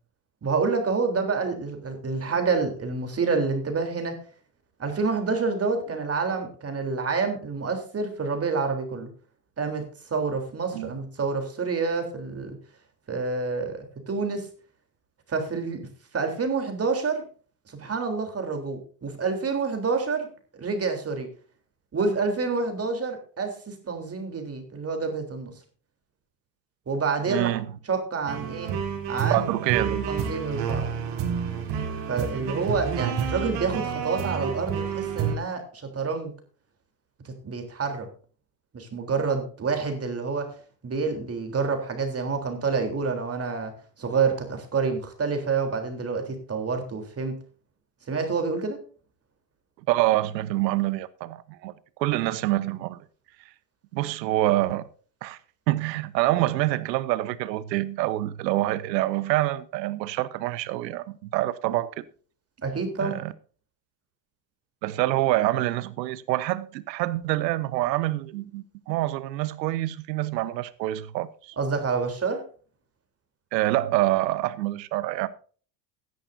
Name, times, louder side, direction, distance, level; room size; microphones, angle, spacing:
voice 1, 0.4-4.2 4.8-9.1 9.6-9.9 10.1-12.6 13.1-14.5 15.3-15.8 16.1-17.2 17.7-20.3 20.5-21.3 21.9-25.5 26.9-27.5 27.9-28.7 29.1-29.5 30.1-30.8 32.1-36.3 37.3-38.1 38.7-40.6 40.8-47.4 48.1-48.8 62.6-63.2 71.6-72.4, right 4 dB, 30° right, 3.6 m, -28 dB
voice 2, 27.3-27.7 29.3-30.1 49.9-51.7 52.0-53.0 53.9-54.8 55.2-55.4 55.7-62.0 63.0-63.3 64.8-71.5 73.5-75.3, right 16 dB, 80° right, 1.1 m, -26 dB
sound 1, 28.3-35.4, right 7 dB, 55° right, 3.7 m, -29 dB
15.5 x 11.0 x 2.7 m
hypercardioid pair, 90°, 50 cm